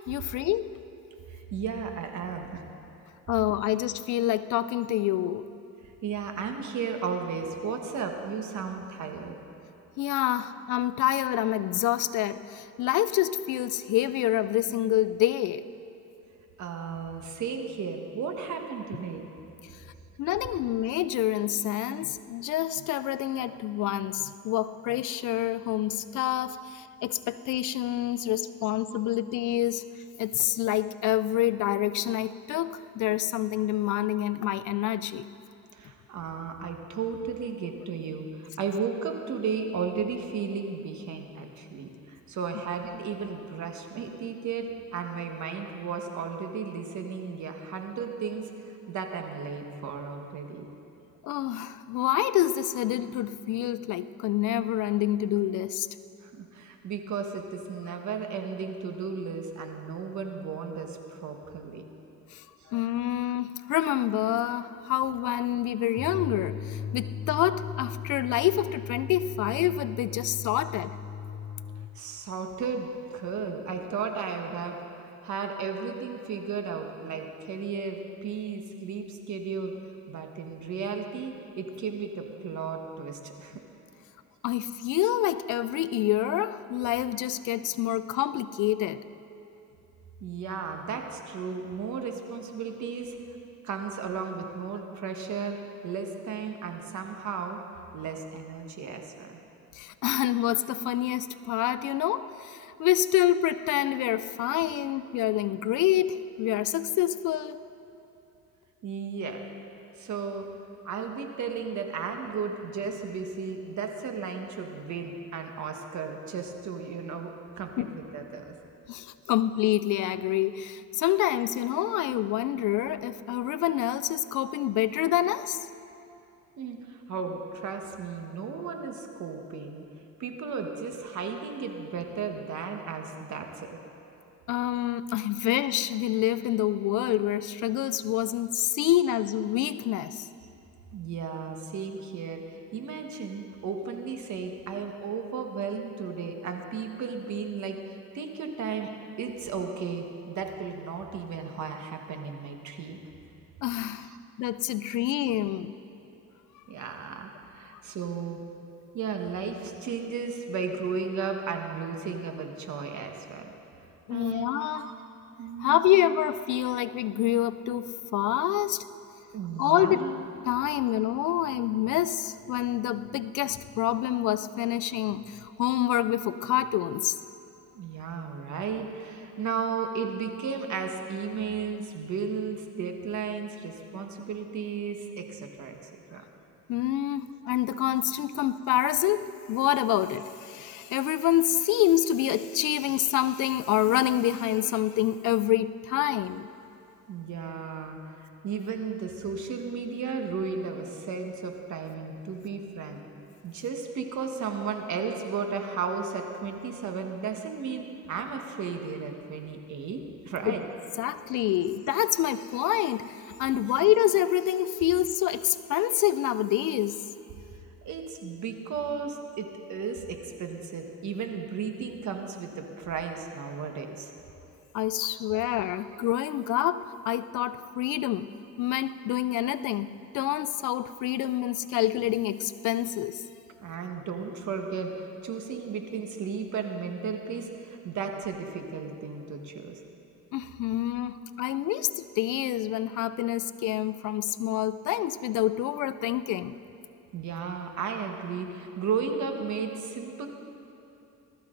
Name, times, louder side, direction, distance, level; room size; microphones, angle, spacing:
voice 1, 0.1-0.8 3.3-5.5 10.0-15.6 20.2-29.8 30.2-35.3 51.2-55.9 62.3-62.4 62.7-71.0 84.4-89.0 99.7-107.6 117.8-118.0 118.9-125.7 134.5-140.2 153.6-154.1 154.4-155.7 164.1-164.9 165.6-168.8 169.6-170.1 170.5-177.1 186.7-196.5 210.5-210.6 211.0-217.0 224.7-228.3 228.6-233.2 240.3-246.5, left 14 dB, 80° left, 0.5 m, -27 dB
voice 2, 1.3-2.6 6.0-9.4 10.3-10.4 16.6-19.3 28.9-29.0 35.7-50.7 56.2-61.8 62.6-62.7 65.2-65.3 71.9-74.8 75.2-79.7 80.1-83.6 90.2-93.1 93.6-97.6 97.9-99.4 108.8-109.4 110.0-110.5 110.8-117.9 118.1-118.5 126.6-129.8 130.2-133.8 140.9-148.9 149.2-153.0 154.0-154.2 156.7-158.4 158.9-163.5 164.1-164.9 165.4-165.8 169.3-170.2 177.7-186.2 197.1-203.0 203.4-210.6 217.8-224.1 225.0-225.1 225.7-225.8 233.6-239.8 247.1-250.3, right 6 dB, 70° right, 1.5 m, -34 dB
sound 1, 66.0-71.9, left 7 dB, 20° left, 0.9 m, -37 dB
19.5 x 13.0 x 3.9 m
cardioid pair, 90°, 30 cm